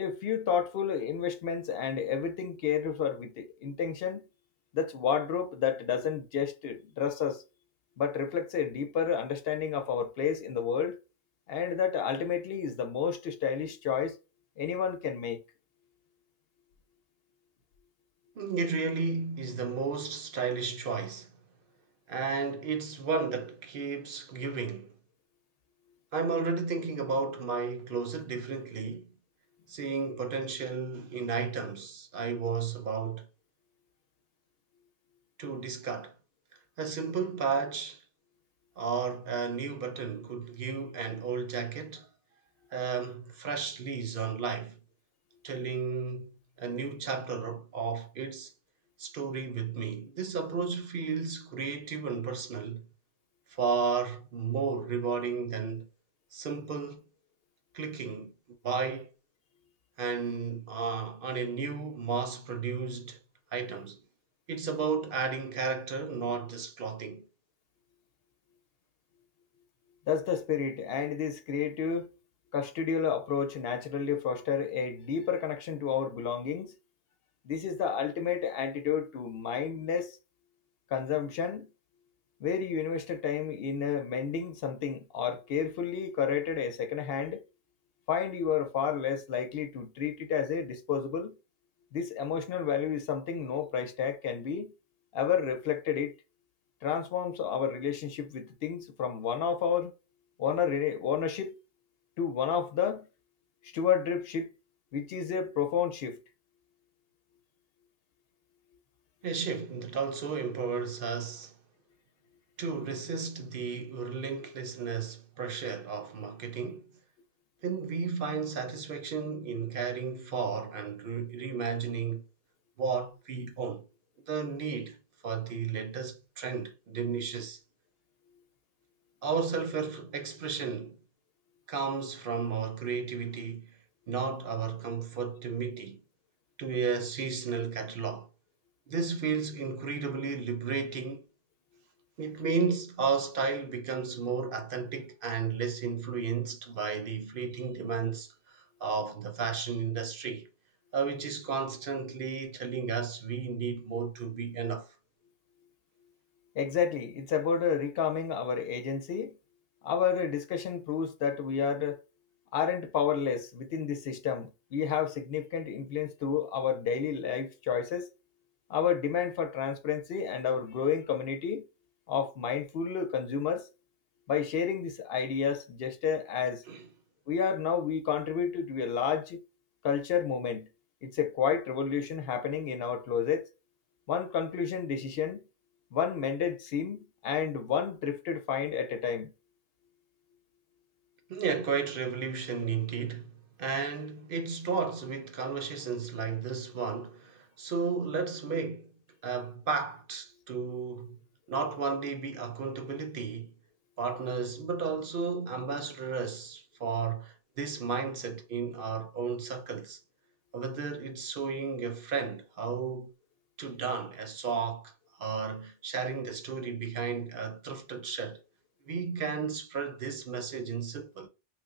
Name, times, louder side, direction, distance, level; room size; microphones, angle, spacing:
voice 1, 0.0-4.2 4.7-7.4 8.0-11.0 11.5-14.2 14.6-15.4 70.1-72.1 72.5-76.7 77.5-80.2 80.9-81.7 82.4-87.4 88.1-91.4 91.9-94.7 95.1-96.1 96.8-99.9 100.4-101.5 102.2-103.1 103.6-104.5 104.9-106.2 156.6-159.4 159.8-162.0 162.5-168.1 168.7-171.6 172.1-173.6 174.3-176.6 177.3-179.4 179.8-180.7 181.0-183.4 184.1-185.4 185.9-189.3, left 7 dB, 70° left, 0.8 m, -30 dB
voice 2, 18.4-21.3 22.1-24.9 26.1-29.1 29.7-33.3 35.4-36.1 36.8-38.0 38.8-42.1 42.7-44.8 45.4-48.5 49.0-52.9 53.5-55.9 56.3-57.1 57.7-58.3 58.6-59.1 60.0-63.2 63.5-64.0 64.5-67.3 109.2-111.5 112.6-116.9 117.6-122.3 122.8-123.9 124.3-125.0 125.2-127.6 129.2-131.0 131.7-133.8 134.1-136.0 136.6-138.3 138.9-141.2 142.2-150.5 150.9-154.9 176.7-176.9 191.3-193.3 193.6-198.9 199.2-201.2 201.5-203.5 204.0-210.0 210.5-213.1 213.6-214.9 215.2-218.4 218.9-221.3, right 5 dB, 60° right, 0.8 m, -33 dB
3.1 x 2.0 x 3.6 m
omnidirectional pair, 1.1 m